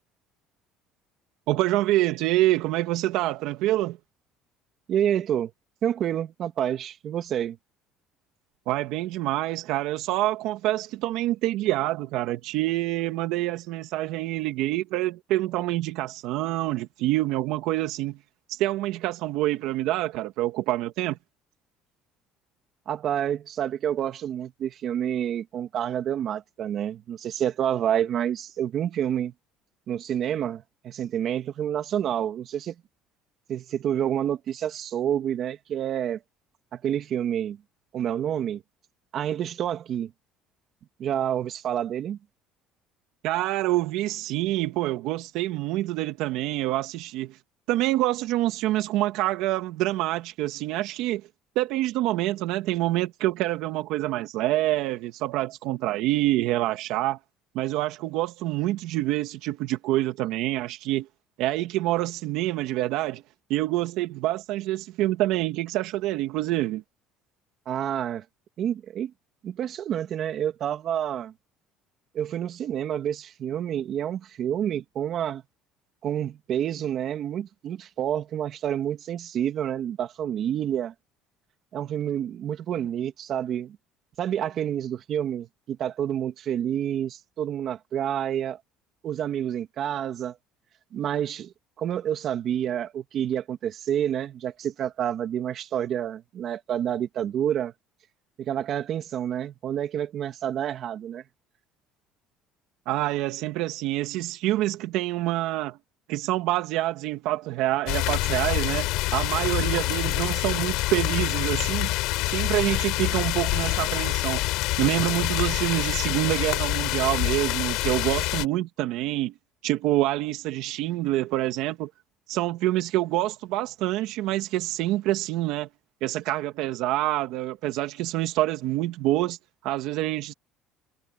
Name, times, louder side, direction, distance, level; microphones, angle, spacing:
voice 1, 1.5-4.0 8.7-18.2 18.5-21.2 43.2-47.3 47.7-51.2 51.6-57.2 57.5-61.1 61.4-63.2 63.5-66.8 102.9-105.8 106.1-111.9 112.3-114.4 114.8-119.3 119.6-121.9 122.3-125.7 126.0-129.4 129.6-130.3, right 16 dB, 70° right, 2.0 m, -26 dB
voice 2, 4.9-5.5 5.8-7.6 22.9-29.3 29.9-32.7 33.5-36.2 36.7-37.6 37.9-38.6 39.1-40.1 41.0-42.2 67.7-68.2 68.6-69.1 69.4-71.3 72.1-75.4 76.0-80.9 81.7-83.8 84.2-88.6 89.0-90.4 90.9-97.7 98.4-101.2, right 10 dB, 45° right, 2.5 m, -28 dB
sound 1, 107.9-118.5, left 20 dB, 80° left, 3.6 m, -26 dB
cardioid pair, 145°, 0 cm